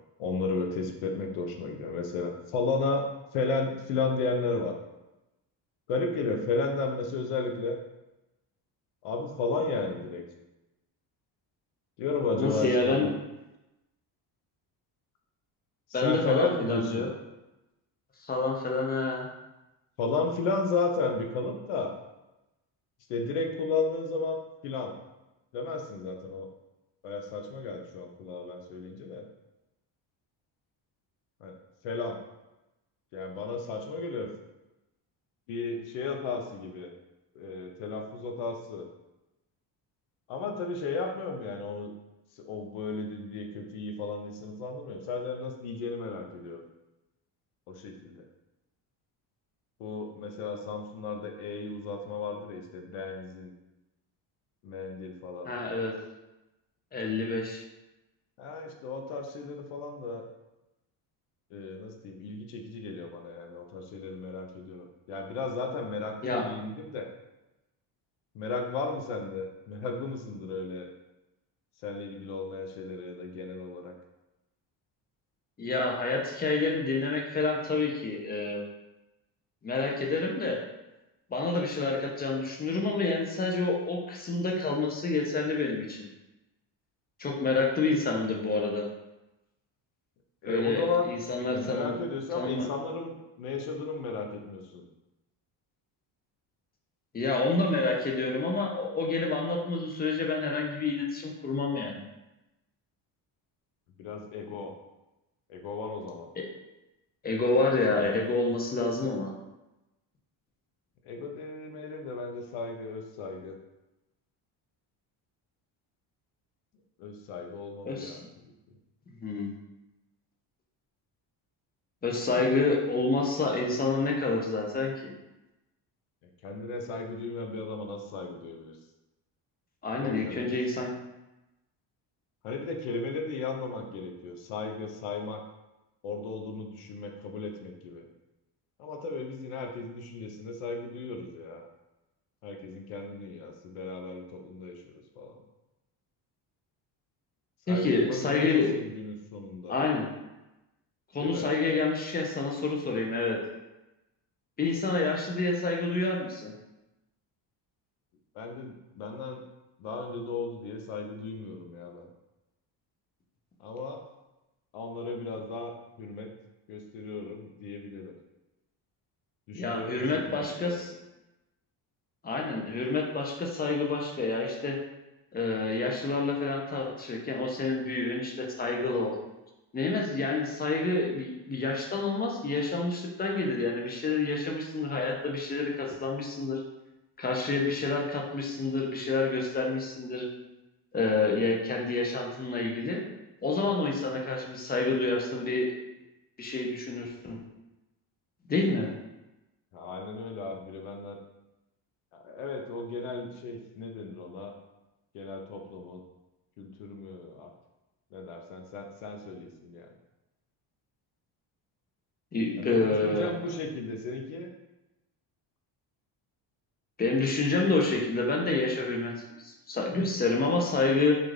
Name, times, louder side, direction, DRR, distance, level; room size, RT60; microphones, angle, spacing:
voice 1, 0.2-3.1 3.3-4.7 5.9-7.8 9.0-10.2 12.0-13.1 16.0-17.0 20.0-21.9 23.1-24.4 24.6-24.9 25.5-26.5 27.0-29.2 31.4-31.5 31.8-32.2 33.1-34.3 35.5-36.9 37.4-38.9 40.3-41.9 42.5-46.6 47.7-48.2 49.8-53.5 54.6-55.5 58.4-60.2 61.5-67.1 68.3-70.9 71.8-73.9 90.4-91.1 91.5-94.8 104.0-104.7 105.5-106.3 111.1-113.6 117.0-118.2 122.3-122.6 126.4-128.7 129.9-130.6 132.4-135.4 136.0-138.0 138.8-141.6 142.4-144.8 145.2-145.4 147.7-149.8 151.2-151.5 158.4-159.4 159.8-162.1 163.6-164.0 164.7-165.7 166.0-166.3 166.7-168.1 169.5-170.8 199.7-201.2 202.2-204.5 205.1-206.0 206.6-207.5 208.1-209.9 212.6-214.5, left 4 dB, 80° left, 3 dB, 0.6 m, -34 dB
voice 2, 12.4-13.1 15.9-17.1 18.3-19.3 55.4-55.9 56.9-57.6 66.2-66.4 75.6-78.6 79.6-80.6 81.3-86.1 87.2-88.9 90.4-92.0 92.3-92.7 97.1-102.0 106.4-106.5 107.2-109.3 117.8-118.3 119.2-119.5 122.0-125.1 129.8-130.9 147.7-148.7 149.7-150.1 151.1-153.4 154.6-156.5 169.5-170.9 172.2-174.8 175.3-179.1 179.7-186.6 187.2-190.3 190.9-193.0 193.4-195.7 196.4-197.4 198.5-198.9 212.3-213.3 217.0-219.1 219.4-221.1, left 3 dB, 20° left, 0 dB, 0.4 m, -28 dB
2.5 x 2.3 x 3.1 m, 0.98 s
cardioid pair, 95°, 49 cm